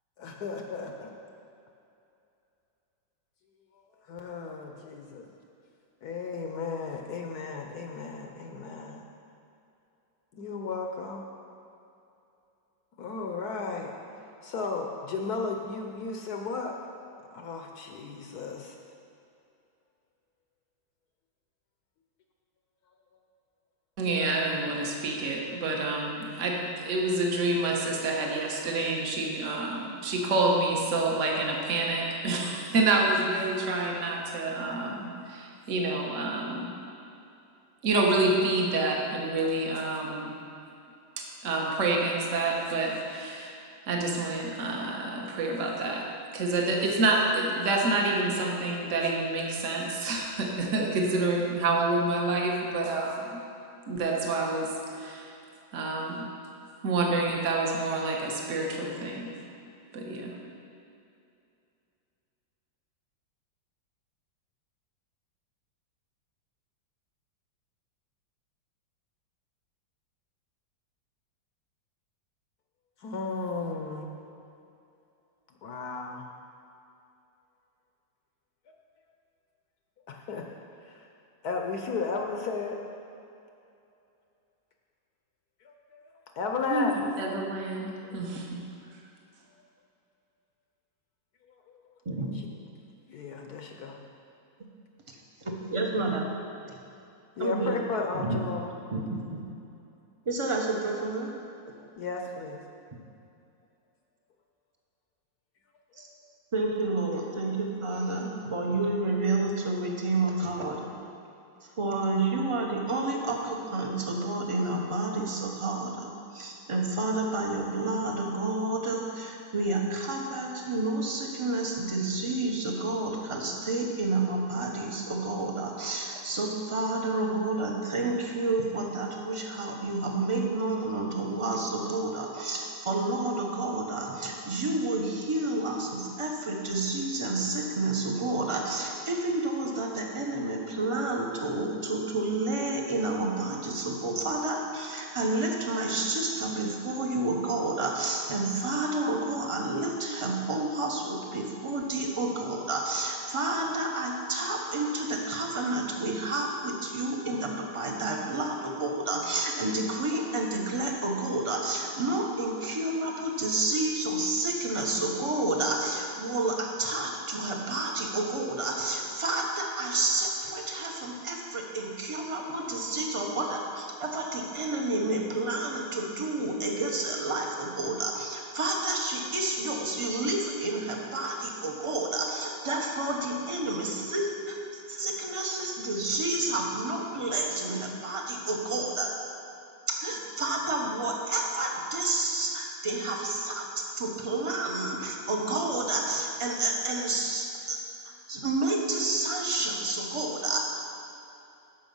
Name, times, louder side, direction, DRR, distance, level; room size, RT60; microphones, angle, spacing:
voice 1, 0.2-1.1 3.7-5.3 6.0-9.0 10.3-11.2 13.0-13.9 14.4-16.7 17.3-18.8 73.0-74.1 75.6-76.3 80.1-80.5 80.8-81.1 81.4-82.9 85.6-86.1 86.4-87.0 91.5-91.8 92.3-92.4 93.1-94.0 97.4-98.7 101.8-102.6 106.0-106.3, left 4 dB, 65° left, 2 dB, 1.1 m, -34 dB
voice 2, 24.0-36.7 37.8-40.3 41.2-43.6 43.9-46.0 46.3-53.4 53.9-55.3 55.7-56.3 56.8-59.3 59.9-60.3 86.7-86.9 87.2-88.6, right 2 dB, 45° right, -1 dB, 1.4 m, -28 dB
voice 3, 95.4-96.4 96.6-96.8 97.4-97.8 98.1-98.4 98.9-99.4 100.2-101.3 106.0-106.1 106.5-110.8 111.8-189.1 190.0-197.8 198.0-200.6, right 2 dB, 25° right, 0 dB, 0.7 m, -30 dB
13.5 x 5.5 x 5.4 m, 2.6 s
omnidirectional pair, 2.0 m